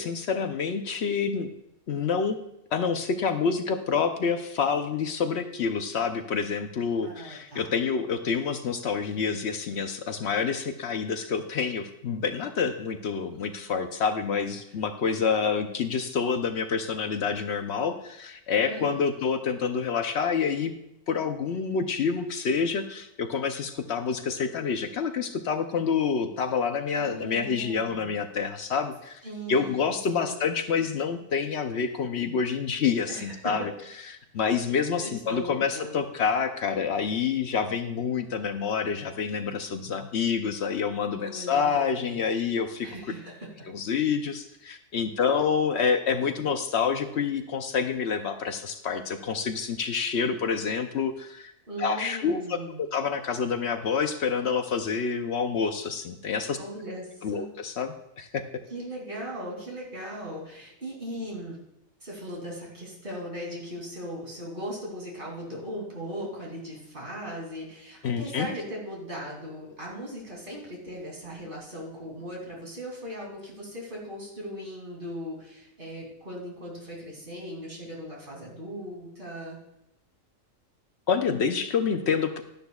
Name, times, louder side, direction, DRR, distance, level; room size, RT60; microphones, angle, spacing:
voice 1, 0.0-1.5 1.9-2.4 2.7-20.7 21.1-29.2 29.5-33.7 34.3-42.9 43.7-51.5 51.8-56.6 57.2-58.4 68.0-68.5 81.1-82.4, left 6 dB, 65° left, 7 dB, 0.9 m, -27 dB
voice 2, 7.0-7.8 18.6-19.0 26.9-28.1 29.2-30.4 33.1-33.7 35.0-35.9 41.1-42.2 42.8-43.6 51.7-52.9 56.6-57.5 58.7-61.6 62.0-79.6, equal, 40° right, -3 dB, 3.0 m, -38 dB
11.5 x 10.5 x 2.3 m, 0.81 s
omnidirectional pair, 1.3 m